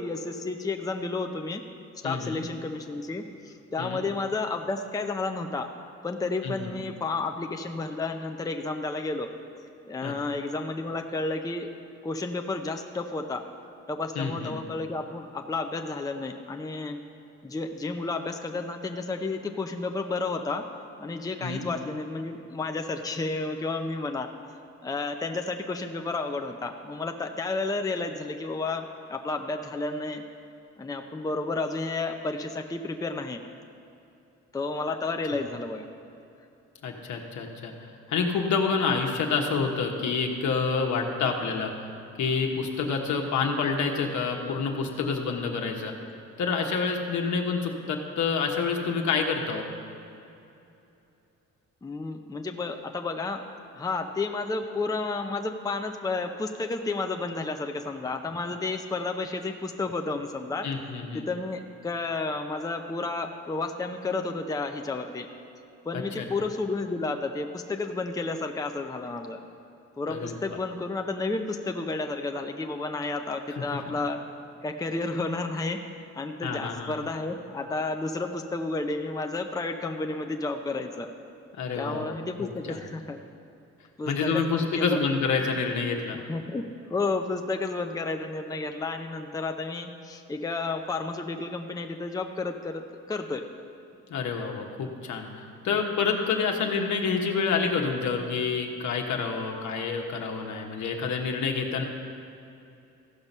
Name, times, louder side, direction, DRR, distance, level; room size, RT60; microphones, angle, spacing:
voice 1, 0.0-1.6 2.0-5.7 6.0-9.3 9.8-11.7 12.0-13.4 13.9-17.0 17.4-20.6 21.0-24.3 24.8-30.2 30.8-33.4 34.5-35.9 51.8-53.4 53.7-60.7 61.1-65.3 65.8-69.4 70.0-74.2 74.6-75.8 76.1-81.1 81.8-83.2 84.0-85.0 86.3-93.4, left 3 dB, 10° left, 4 dB, 0.6 m, -31 dB
voice 2, 2.0-2.4 3.8-4.0 6.4-6.7 10.0-10.1 14.1-14.6 21.4-21.7 36.8-37.7 38.1-41.7 42.2-45.9 46.4-49.6 60.6-61.2 65.9-66.2 70.1-70.3 73.6-73.9 76.4-76.9 81.6-82.8 84.1-86.2 94.1-95.3 95.6-101.9, left 5 dB, 70° left, 1 dB, 1.3 m, -28 dB
15.0 x 5.8 x 5.4 m, 2.7 s
cardioid pair, 90°, 30 cm